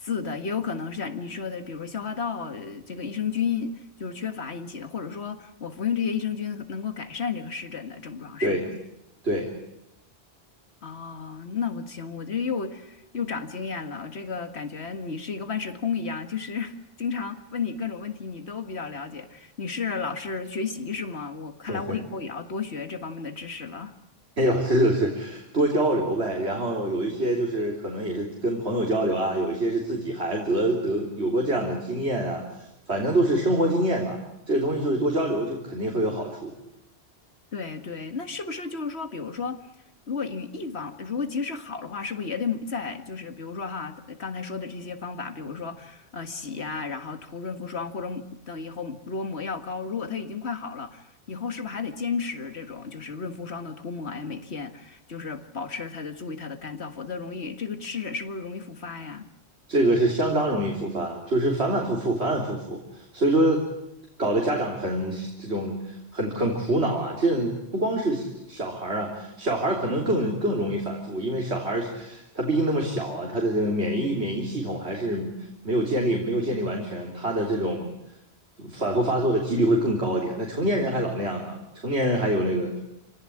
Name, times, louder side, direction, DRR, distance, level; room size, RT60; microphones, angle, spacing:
voice 1, 0.0-8.8 10.8-23.9 37.5-39.6 40.1-59.3, left 5 dB, 80° left, 8 dB, 2.1 m, -33 dB
voice 2, 24.4-34.2 34.5-36.5 59.7-63.6 64.2-75.3 75.6-77.9 78.6-82.7, right 1 dB, 80° right, 0 dB, 3.7 m, -25 dB
27.0 x 18.0 x 10.0 m, 0.85 s
omnidirectional pair, 1.1 m